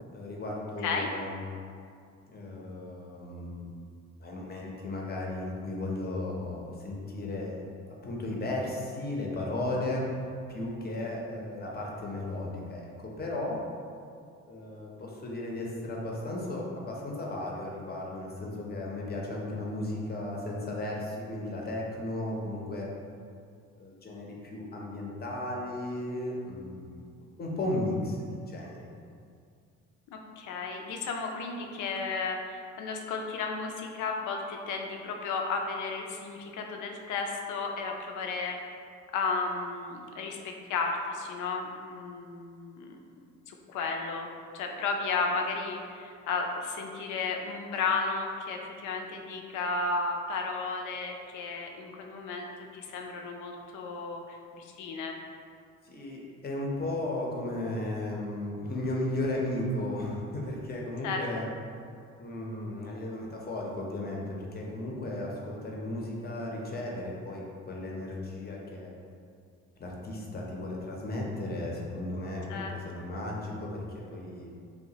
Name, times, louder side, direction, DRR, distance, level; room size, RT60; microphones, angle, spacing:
voice 1, 0.1-1.4 2.3-3.5 4.2-7.7 8.0-10.1 10.5-12.9 13.2-13.6 14.5-22.9 23.8-27.0 27.4-28.8 55.8-61.5 62.2-68.9 69.8-74.5, left 1 dB, 30° left, -2 dB, 0.6 m, -35 dB
voice 2, 0.8-1.1 30.1-38.6 39.1-43.0 43.5-44.3 44.5-55.1 61.0-61.3 72.5-73.0, left 4 dB, 80° left, 2 dB, 0.4 m, -33 dB
3.0 x 2.1 x 2.7 m, 2.3 s
cardioid pair, 90°, 30 cm